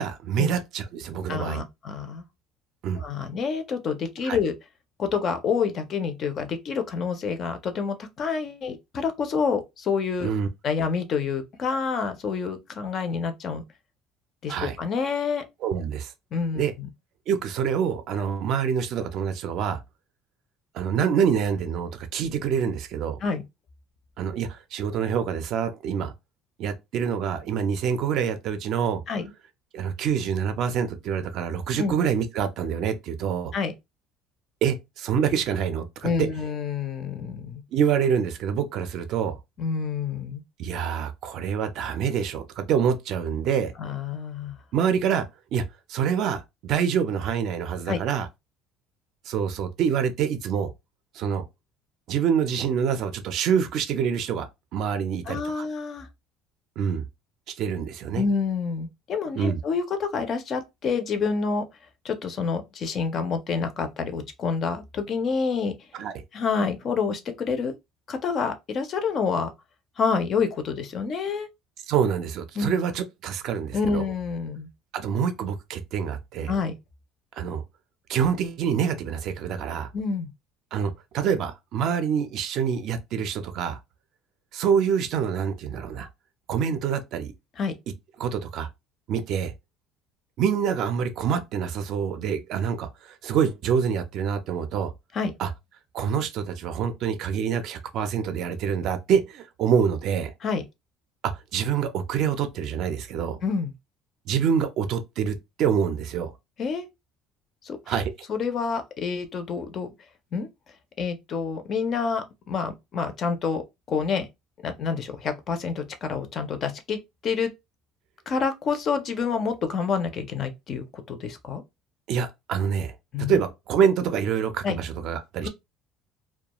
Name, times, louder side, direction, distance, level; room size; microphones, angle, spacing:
voice 1, 0.0-1.6 2.8-3.0 4.2-4.4 10.2-10.5 14.5-14.8 15.6-16.1 16.6-16.7 17.3-19.8 20.7-23.2 24.2-26.1 26.6-29.0 29.7-33.5 34.6-36.3 37.7-39.4 40.6-43.7 44.7-48.3 49.3-50.7 51.1-51.4 52.1-55.6 56.8-57.1 57.5-58.2 59.3-59.6 65.9-66.1 71.9-74.0 74.9-76.5 77.4-77.6 78.1-79.9 80.7-83.8 84.5-86.1 86.5-87.3 88.2-88.7 89.1-89.5 90.4-94.9 95.4-95.5 95.9-100.3 101.2-103.4 104.3-106.3 107.9-108.1 122.1-125.5, right 7 dB, 50° right, 0.4 m, -26 dB
voice 2, 1.3-2.2 3.0-4.5 5.0-10.3 10.6-13.6 14.4-15.4 16.3-16.9 23.2-23.4 29.1-29.3 31.8-32.0 33.5-33.7 36.0-37.6 39.6-40.4 43.8-44.6 47.9-48.0 55.3-56.1 58.2-61.6 62.0-65.7 66.3-67.8 68.1-69.5 70.0-71.5 72.6-72.8 73.7-74.7 76.5-76.7 79.9-80.3 87.6-87.7 95.1-95.3 100.4-100.6 103.4-103.7 106.6-106.9 107.6-107.9 108.3-109.9 110.3-110.5 111.0-113.6 113.9-114.3 114.6-117.5 118.3-121.6 123.1-123.4 124.6-124.8 125.4-125.5, left 5 dB, 35° left, 0.4 m, -28 dB
2.3 x 2.2 x 2.9 m
cardioid pair, 170°, 0 cm